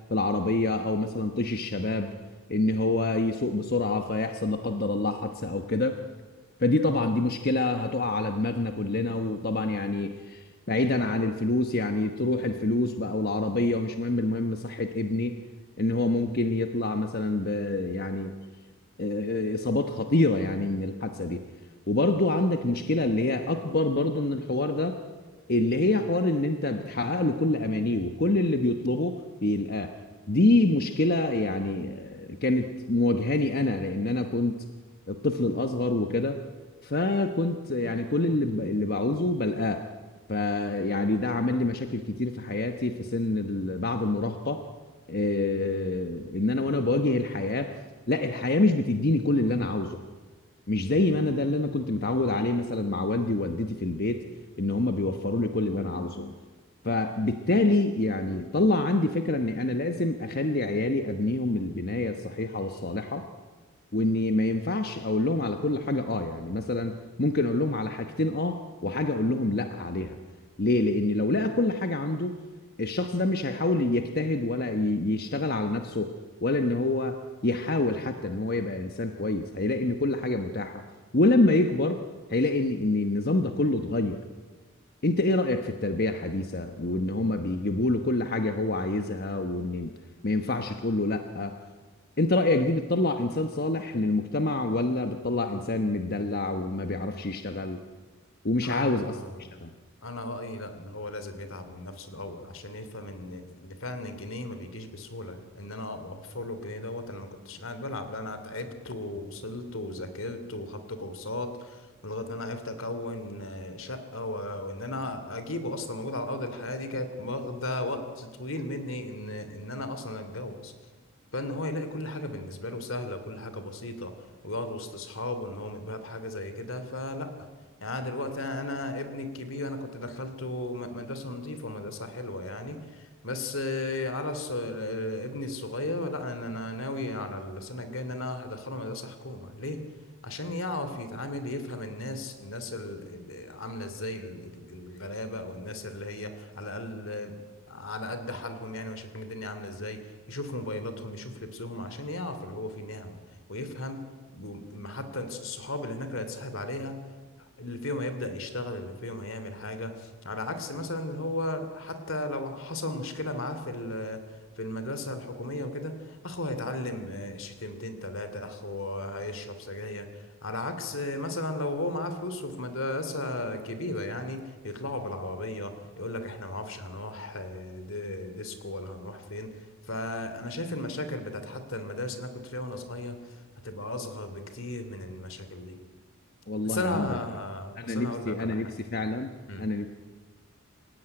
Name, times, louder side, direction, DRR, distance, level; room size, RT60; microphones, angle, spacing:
voice 1, 0.1-2.1 2.5-6.0 6.6-15.4 15.8-18.3 19.0-21.4 21.9-25.0 25.5-29.9 30.3-34.6 35.1-36.4 36.8-39.8 40.3-44.6 45.1-47.7 48.1-50.0 50.7-54.2 54.6-56.3 56.8-63.3 63.9-70.2 70.6-72.4 72.8-80.8 81.1-82.0 82.3-84.2 85.0-89.9 90.2-91.5 92.2-97.8 98.4-99.7 186.5-187.2 187.8-189.3 189.6-189.9, left 2 dB, 45° left, 7 dB, 1.2 m, -26 dB
voice 2, 98.6-99.6 100.0-120.7 121.3-124.1 124.4-127.3 127.8-139.8 140.2-147.3 147.7-150.0 150.3-153.2 153.5-154.0 154.3-156.9 157.6-164.2 164.6-179.5 179.8-185.8 186.6-188.8 189.5-189.7, left 2 dB, 65° left, 9 dB, 3.1 m, -35 dB
27.5 x 16.5 x 10.0 m, 1.3 s
head